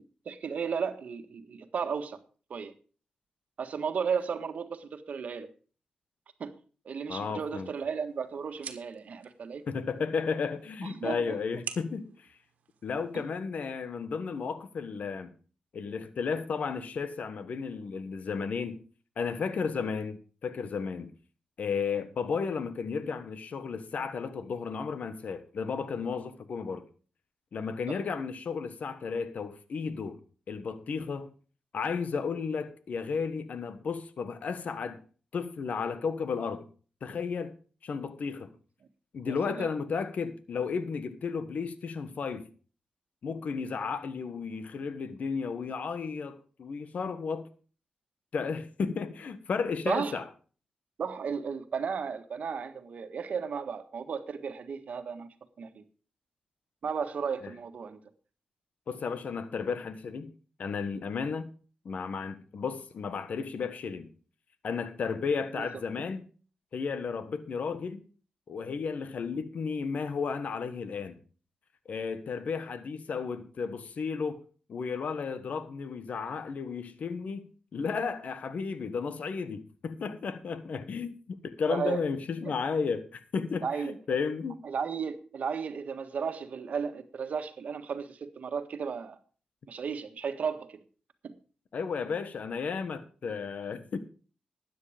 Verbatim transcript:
تحكي العيله، لا ال- ال- الاطار اوسع شويه. هسه موضوع العيله صار مربوط بس بدفتر العيله. اللي مش من اه، جو دفتر فهمت. العيله انا بعتبروش من العيله، يعني عرفت علي؟ ايوه، ايوه. لا، وكمان آه، من ضمن المواقف ال- الاختلاف طبعا الشاسع ما بين ال- الزمنين. انا فاكر زمان فاكر زمان آه بابايا لما كان يرجع من الشغل الساعه ثلاثة الظهر، انا عمري ما انساه، ده بابا كان موظف حكومي برضه. لما كان يرجع من الشغل الساعه ثلاثة وفي ايده البطيخه، عايز اقول لك يا غالي، انا بص ببقى اسعد طفل على كوكب الارض، تخيل، عشان بطيخه. يا دلوقتي انا سلام. متاكد لو ابني جبت له بلاي ستيشن خمسة ممكن يزعق لي ويخرب لي الدنيا ويعيط ويصرخ. تع- فرق صح. شاسع. صح. ال- القناعه القناعه عندهم غير. يا اخي انا ما بعرف موضوع التربيه الحديثه هذا، انا مش مقتنع فيه. ما بعرف شو رايك في الموضوع انت. بص يا باشا، انا التربيه الحديثه دي انا للامانه ما ما بص ما بعترفش بيها بشيلين. انا التربيه بتاعت بالضبط. زمان هي اللي ربتني راجل، وهي اللي خلتني ما هو انا عليه الان. آه، تربيه حديثه وتبصي له ولا يضربني ويزعق لي ويشتمني، لا يا حبيبي، ده انا صعيدي. الكلام ده ما يمشيش معايا. العيل فاهمني؟ العيل العيل اذا ما زراش في القلم، اترزاش في القلم خمس ست مرات كده بقى، مش عيشه، مش هيتربى كده. ايوه يا باشا، انا ياما ت-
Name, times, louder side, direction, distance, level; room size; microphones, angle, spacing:
voice 1, 0.0-2.2 2.5-2.7 3.6-5.5 6.4-6.6 6.8-9.6 10.8-11.4 13.1-13.2 27.9-28.0 39.2-39.7 49.9-50.2 51.0-55.8 56.8-58.0 65.5-65.7 81.7-82.0 82.4-82.5 83.6-83.9 84.6-89.2 89.7-90.8 91.2-91.4, right 6 dB, 70° right, 1.5 m, -34 dB
voice 2, 7.1-7.7 9.7-12.4 12.8-15.3 15.7-18.8 19.2-21.1 21.6-26.8 27.5-30.2 30.5-31.3 31.7-35.0 35.3-36.7 37.0-37.5 37.8-38.5 39.1-42.5 43.2-47.4 48.3-50.2 57.4-57.5 58.9-60.3 60.6-61.5 61.8-64.1 64.6-66.3 66.7-68.1 68.5-71.2 71.8-74.4 74.7-84.6 91.7-94.0, left 5 dB, 75° left, 1.3 m, -33 dB
sound 1, 7.3-13.4, right 7 dB, 90° right, 1.5 m, -48 dB
13.0 x 9.5 x 5.0 m
cardioid pair, 70°, 3 cm